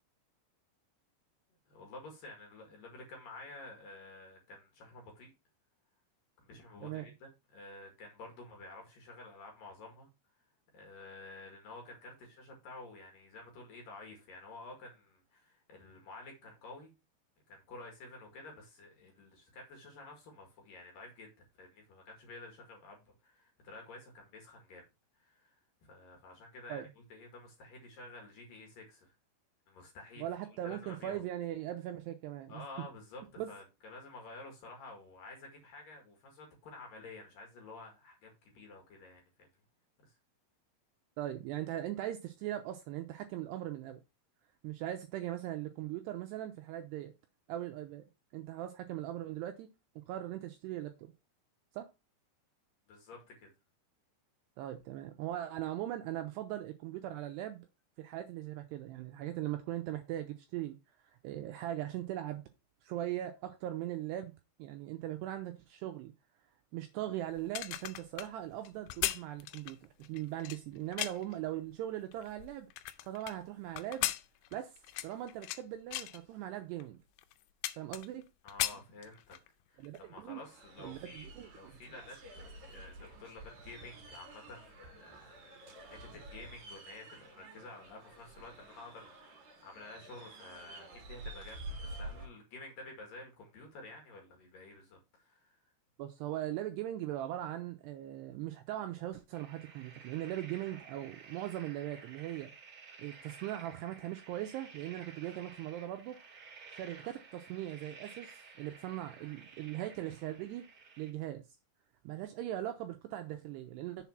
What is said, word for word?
والله بص يعني الل- اللاب اللي كان معايا آه، كان شحنه بطيء، كان بيشحن ببطيء تمام. جدا. آه، كان برضو ما بيعرفش يشغل العاب معظمها. آه، لان هو كان كارت الشاشه بتاعه يعني زي ما تقول ايه ضعيف. يعني هو اه كان المعالج كان قوي، كان كور اي سبعة وكده، بس ال- كارت الشاشه نفسه مف- يعني ضعيف جدا فاهمني. فما كانش بيقدر يشغل العاب بطريقه كويسه، كان بيسخن جامد. ف- فعشان كده يعني طيب، قلت ايه ده مستحيل يشغل جي تي اي ستة، مستحيل. ولا فقلت حتى لازم ممكن فايف ابيعه. يعني يقابل فيها مشاكل كمان. اه اه بالظبط، بص، فكان لازم اغيره الصراحه، وعايز اجيب حاجه وفي نفس الوقت تكون عمليه، مش عايز اللي هو احجام كبيره وكده يعني فاهمني. بس طيب يعني انت انت عايز تشتري لاب اصلا، يعني انت حاكم الامر من الاول، مش عايز تتجه مثلا للكمبيوتر مثلا في الحالات ديت او للايباد، انت خلاص حاكم الامر من دلوقتي ومقرر ان انت تشتري لابتوب، صح؟ بالظبط كده. طيب تمام. هو انا عموما انا بفضل الكمبيوتر على اللاب في الحالات اللي شبه كده، يعني الحاجات اللي لما تكون انت محتاج تشتري آه، حاجه عشان تلعب شويه اكتر من اللاب، يعني انت بيكون عندك الشغل مش طاغي على اللاب، فانت الصراحه الافضل تروح مع الكمبيوتر مع البي سي. انما لو هم لو الشغل اللي طاغي على اللاب فطبعا هتروح مع لاب، بس طالما انت بتحب اللاب فهتروح مع لاب جيمنج. فاهم قصدي؟ اه فهمتك. اللابات طب ما الجيمنج خلاص، لو اللابات في الجيمنج لو في لابات آه، زي ما بتقول لابات جيمنج عامه، آه، حته الجيمنج وان هي تبقى مركزه على الالعاب وفي نفس الوقت ان انا اقدر اعمل عليها شغل، فاكيد دي هتبقى جامده. بس هل الجيمنج ده بيبقى زي الكمبيوتر يعني ولا بيبقى ايه بالظبط؟ بص، هو اللاب الجيمنج بيبقى عباره عن آه، مش طبعا مش هيوصل لمرحله الكمبيوتر، لان اللاب الجيمنج او معظم اللابات اللي هي تصنيعها وخاماتها مش كويسه، لان انا كنت جاي اكلمك في الموضوع ده برضه. شركات التصنيع زي اسوس اللي بتصنع ال- الهيكل الخارجي للجهاز ملهاش اي علاقه بالقطع الداخليه، لان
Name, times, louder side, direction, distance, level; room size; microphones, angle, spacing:
voice 1, 1.7-5.3 6.4-10.1 10.7-16.9 17.5-24.8 25.2-25.5 25.8-29.1 29.7-30.3 30.6-31.2 32.5-39.5 40.0-40.1 52.9-53.5 78.4-79.4 79.7-85.5 85.8-95.6, left 2 dB, 55° left, 3.2 m, -51 dB
voice 2, 30.2-32.6 33.4-33.5 41.2-44.0 44.6-47.1 47.5-49.7 50.0-50.9 51.7-51.9 54.6-57.6 58.0-60.8 61.0-62.4 62.8-64.3 64.6-66.1 66.7-72.7 73.0-74.1 74.5-74.8 75.0-77.0 77.8-78.2 79.8-80.4 80.8-81.7 96.0-102.5 103.0-106.2 106.7-110.7 111.0-111.4 112.1-114.1, right 13 dB, 85° right, 2.4 m, -40 dB
sound 1, 67.4-71.4 71.9-73.3 73.8-75.6 75.9-76.2 76.8-76.9 77.2-78.2 78.5-79.5 79.8-80.0, left 15 dB, 85° left, 3.0 m, -37 dB
sound 2, 80.4-92.3, right 1 dB, 50° right, 4.0 m, -49 dB
sound 3, 99.3-111.1, right 5 dB, 25° right, 3.3 m, -54 dB
7.2 x 4.0 x 5.9 m
omnidirectional pair, 5.4 m